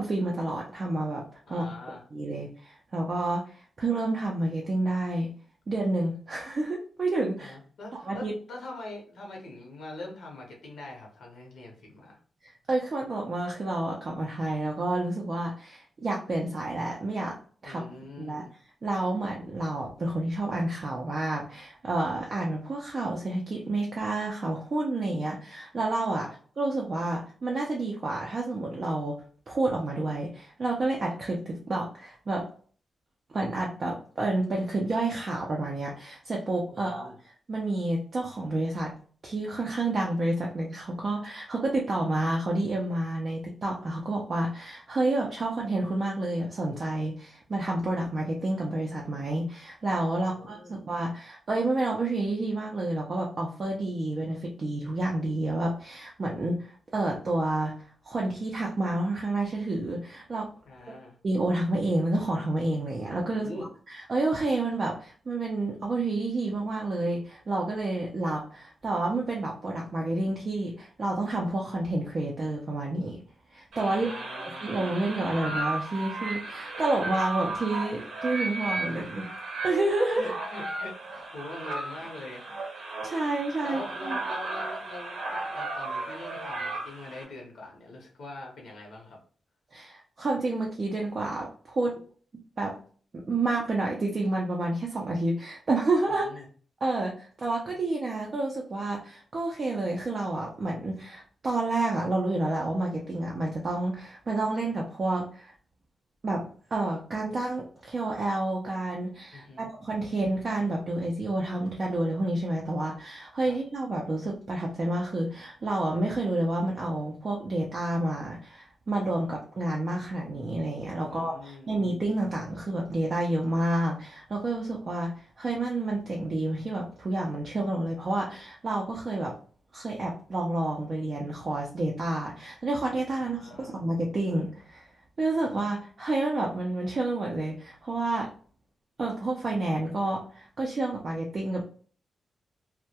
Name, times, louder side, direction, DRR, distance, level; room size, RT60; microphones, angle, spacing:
voice 1, 0.0-5.3 5.7-7.6 7.9-8.3 12.4-17.3 17.6-17.8 18.2-18.4 18.8-26.3 26.6-29.2 29.5-32.4 33.3-37.1 37.5-38.9 39.2-57.7 58.0-60.5 61.2-73.2 73.5-74.1 74.6-79.3 79.6-80.3 83.0-83.8 84.1-84.2 89.7-92.0 92.6-92.7 93.3-96.2 96.8-105.5 106.2-106.4 106.7-129.3 129.7-134.9 135.2-138.3 139.0-141.6, right 2 dB, 35° right, -2 dB, 0.4 m, -29 dB
voice 2, 1.5-2.0 7.4-12.2 17.6-18.5 26.2-26.3 36.7-37.2 50.1-50.8 60.7-61.2 63.3-63.7 73.9-74.8 78.9-79.0 80.2-82.4 83.6-89.2 96.1-96.5 109.3-109.7 113.5-113.6 121.0-121.8 133.2-133.8, left 2 dB, 70° left, 0 dB, 0.7 m, -43 dB
sound 1, 73.7-87.2, right 2 dB, 75° right, 0.7 m, -35 dB
2.2 x 2.0 x 2.7 m, 0.44 s
wide cardioid pair, 180°, 0 cm